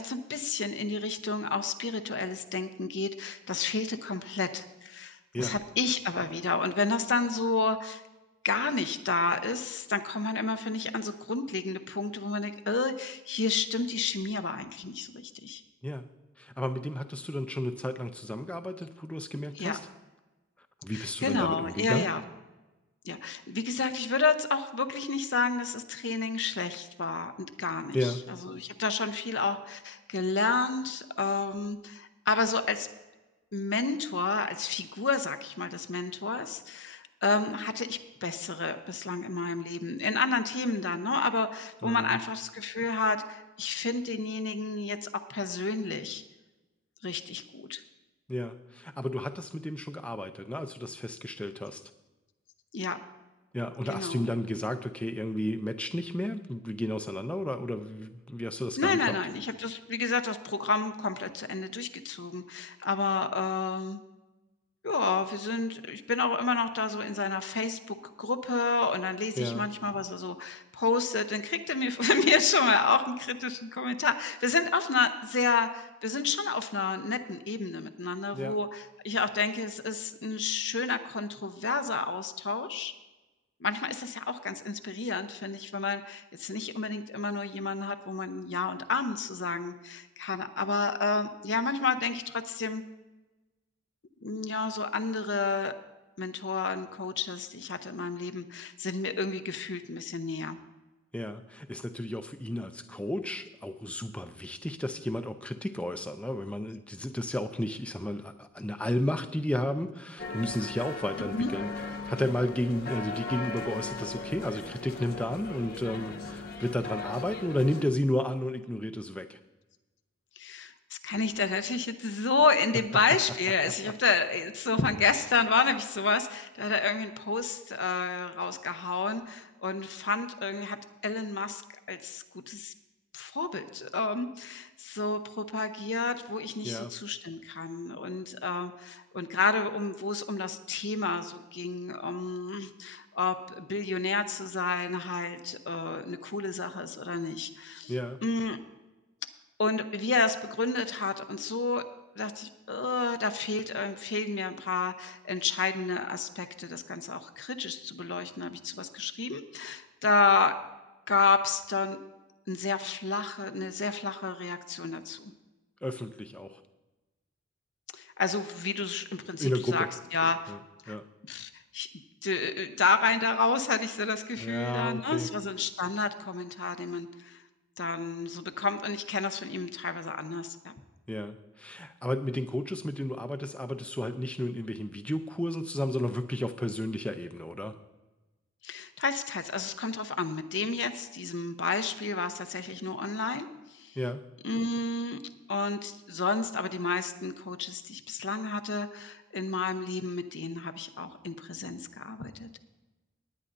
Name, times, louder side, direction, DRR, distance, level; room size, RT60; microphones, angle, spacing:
voice 1, 0.0-8.0 8.4-15.6 19.6-19.8 20.9-22.2 23.0-32.9 33.5-46.2 47.0-47.8 52.7-53.0 53.9-54.2 58.8-64.0 64.8-82.9 83.6-92.8 94.2-95.7 96.2-100.6 111.3-111.5 120.4-130.8 131.0-131.6 131.9-132.7 133.1-148.6 149.6-151.8 152.2-160.5 161.1-162.0 162.5-165.3 167.9-169.9 170.1-170.6 170.9-171.0 171.2-171.9 172.2-177.4 177.8-180.7 188.6-193.5 193.7-194.0 194.4-195.2 195.5-202.5, left 4 dB, 65° left, 10 dB, 0.7 m, -30 dB
voice 2, 16.4-19.9 20.8-22.1 27.9-28.3 41.8-42.2 48.3-51.8 53.5-59.2 69.4-69.7 78.3-78.6 101.1-111.7 112.1-119.4 136.6-136.9 147.9-148.2 165.8-166.6 169.4-169.9 170.5-170.6 170.9-171.0 174.4-175.3 181.1-187.8 194.0-194.2, left 1 dB, 5° left, 8 dB, 0.6 m, -33 dB
sound 1, 110.2-117.8, left 3 dB, 50° left, 1.1 m, -38 dB
19.0 x 9.8 x 2.6 m, 1.1 s
head